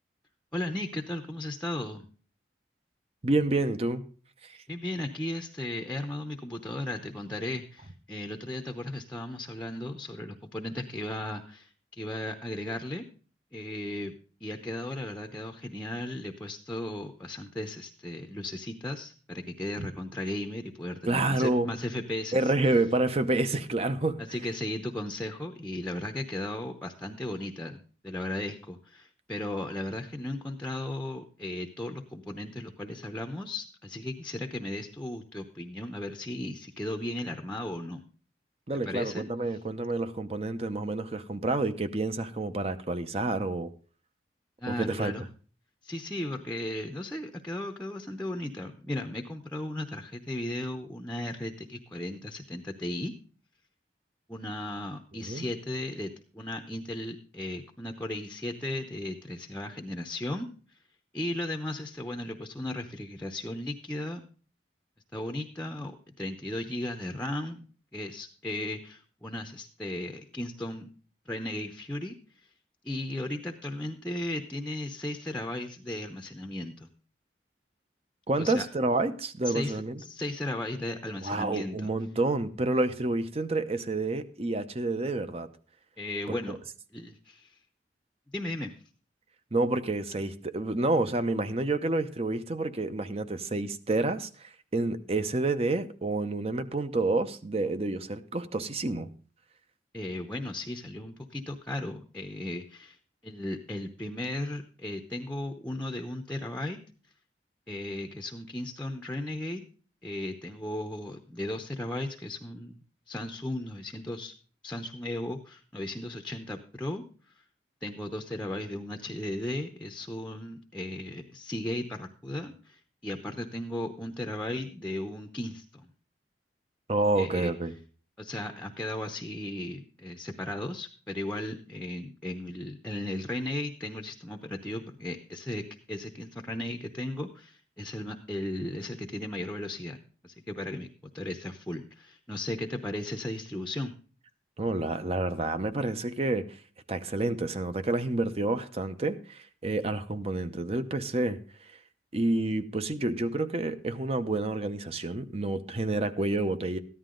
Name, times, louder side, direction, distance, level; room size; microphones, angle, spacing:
voice 1, 0.5-2.1 4.7-13.1 13.5-14.1 14.4-22.4 24.3-38.0 38.9-39.2 44.6-45.2 45.8-53.1 54.3-60.5 61.1-64.2 65.1-67.6 67.9-70.9 71.3-72.2 72.8-76.9 78.4-78.7 79.5-81.9 86.0-86.6 86.9-87.6 88.3-88.7 99.9-103.0 103.2-106.8 107.7-109.6 110.0-112.8 113.1-114.3 114.6-117.1 117.8-125.9 127.1-127.5 128.2-143.9, left 1 dB, 10° left, 0.8 m, -36 dB
voice 2, 3.2-4.0 4.4-4.6 21.0-21.7 22.3-24.4 38.7-43.7 44.7-45.1 55.2-55.5 78.3-80.0 81.2-85.5 86.3-86.4 89.5-99.1 126.9-127.7 144.6-146.6 146.9-151.8 152.1-156.8, right 2 dB, 35° right, 0.8 m, -29 dB
14.0 x 11.0 x 3.8 m
head